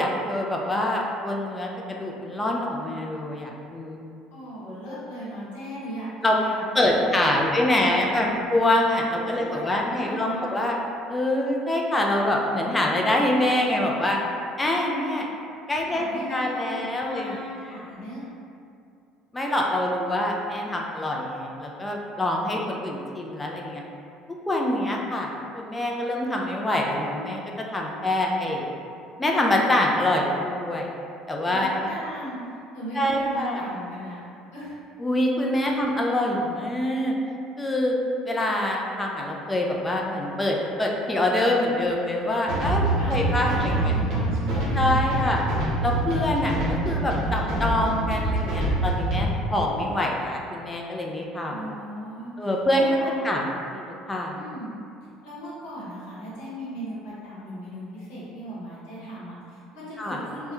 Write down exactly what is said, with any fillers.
โดยแบบว่าบนเนื้อกับกระดูกมันร่อนออกมาเลยอะ อืม โอ้โฮ เลิศเลยเนาะ แจ้หรือยังเรทีาเนี้ย? เปิดขายด้วยนะ บางช่วงอะ เราก็เลยบอกว่า ไหนลองแบบว่า เออ ใช่ค่ะ เราแบบเหมือนหารายได้ให้แม่ไง แบบว่า อา เนี่ยใกล้เทศกาลแล้ ว อะไรอย่างเงี้ย ค่ะอันเนี้ย ไม่หรอก เรารู้ว่าแม่ทำอร่อยไง แล้วก็ลองให้คนอื่นชิมแล้ว อะไรเงี้ย ทุกวันเนี้ยค่ะ คือแม่ก็เริ่มทำไม่ไหวแล้ว แม่ก็จะทำแค่ไอ้ แม่ทำบ๊ะจ่างอร่อยด้วย แต่ว่า บ๊ะจ่าง หนูไมใ่ช่คเคยกินบ๊ะ่จ่างะ เหมือนกันนะ อุ๊ย คุณแม่ทำอร่อยมาก คือเวลาทำอะเราเคยแบบว่าเหมือนเปิด เปิด Pre-order เหมือนเดิมเลยว่า อา มีใครบ้าง อะไรอย่างเงี้ย ใช่ค่ะ แล้วเพื่อนน่ะ ก็คือแบบจับจองกัน อะไรเงี้ย ตอนนี้แม่ออกไม่ไหวแล้ว คุณแม่ก็เลยไม่ทอ๋ำ เออ เพื่อนก็จะถามทุกครั้ง อืม แล้วเมื่อก่อนน่ะค่ะ ถ้าแจ้มีเมนูประจำหรือเมนูพิเศษที่หม่าม้าแจ้ทำอะ มันจะคเกิด่ะ ขึ้นมา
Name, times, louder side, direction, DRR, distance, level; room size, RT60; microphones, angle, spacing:
voice 1, 0.0-4.0 4.9-5.0 6.2-6.4 6.7-10.8 11.1-14.2 14.6-15.3 15.7-17.4 17.7-17.8 19.3-23.8 24.5-25.3 25.5-27.4 27.7-28.7 29.2-30.9 31.3-31.9 32.9-33.6 35.0-37.1 37.6-38.0 38.3-43.9 44.8-45.4 45.8-51.6 52.4-52.9 53.2-53.5 53.7-54.4 60.0-60.2, left 1 dB, 20° left, -1 dB, 0.4 m, -25 dB
voice 2, 4.3-8.4 9.3-10.5 15.8-18.2 31.5-32.4 32.7-34.2 34.5-34.7 35.6-35.8 43.0-45.4 51.5-53.3 54.3-54.8 55.2-60.5, equal, 75° left, -9 dB, 0.9 m, -37 dB
Drum and Bass Techno, 42.5-49.3, right 2 dB, 65° right, 0.6 m, -25 dB
2.2 x 2.1 x 2.9 m, 2.5 s
hypercardioid pair, 70°, 0 cm